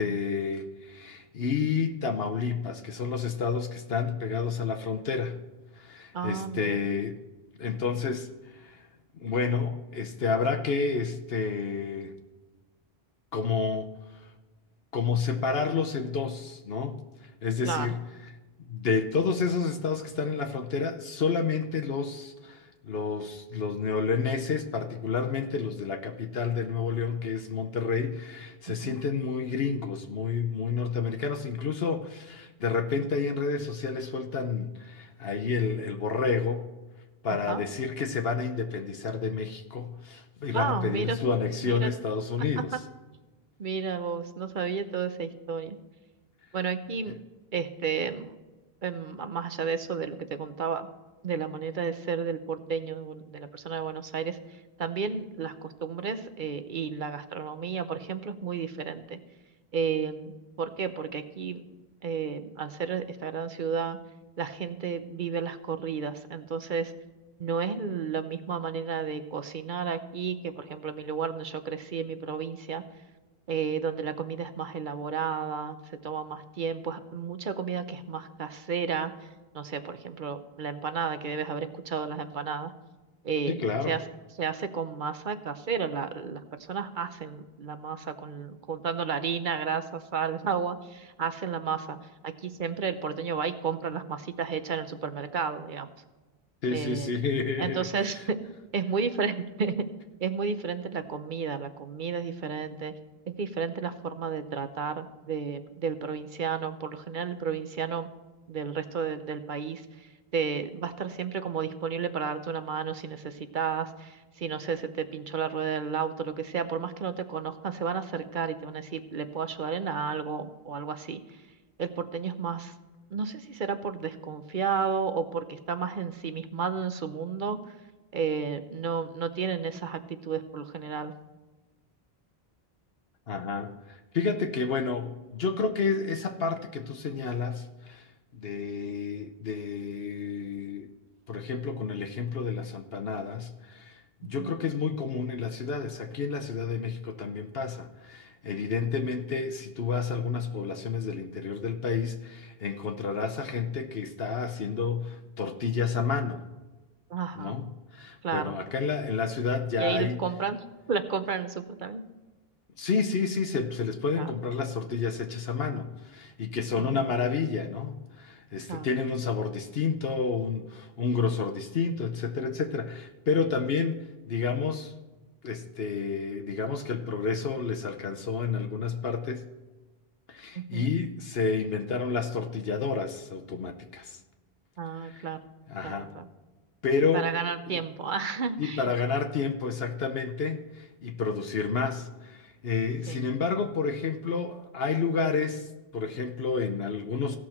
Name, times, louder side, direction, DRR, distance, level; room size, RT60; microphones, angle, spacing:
voice 1, 0.0-5.4 5.8-7.2 7.6-8.8 9.1-12.1 13.3-14.2 14.9-18.0 18.7-36.7 37.2-42.8 83.5-83.9 96.6-97.9 133.3-138.0 138.3-140.9 141.3-156.4 157.4-160.2 162.8-174.9 175.4-179.5 180.3-184.2 185.0-185.3 185.7-186.1 186.8-187.3 187.7-187.8 188.6-195.7 195.9-197.4, left 5 dB, 75° left, 5 dB, 1.1 m, -30 dB
voice 2, 6.1-6.8 17.6-17.9 28.8-29.0 37.3-37.6 40.5-41.2 41.6-41.9 43.6-45.8 46.5-47.2 47.5-48.3 48.8-50.9 51.2-54.4 54.8-59.2 59.7-61.6 62.0-64.0 64.4-66.9 67.4-72.8 73.5-75.8 76.0-79.1 79.5-82.7 83.2-84.0 84.4-86.4 86.7-92.0 92.2-95.9 96.7-97.1 97.6-98.4 98.7-99.9 100.2-102.9 103.3-108.1 108.5-109.8 110.3-121.2 121.8-122.7 123.1-127.6 128.1-131.1 144.4-144.5 157.1-157.5 158.2-158.5 159.8-160.6 160.9-162.0 164.2-164.3 166.8-167.1 168.7-168.9 180.5-180.9 184.8-185.4 185.8-186.3 187.1-188.9 193.1-193.2, right 6 dB, 55° right, 10 dB, 0.9 m, -32 dB
16.5 x 6.2 x 4.3 m, 1.2 s
omnidirectional pair, 1.0 m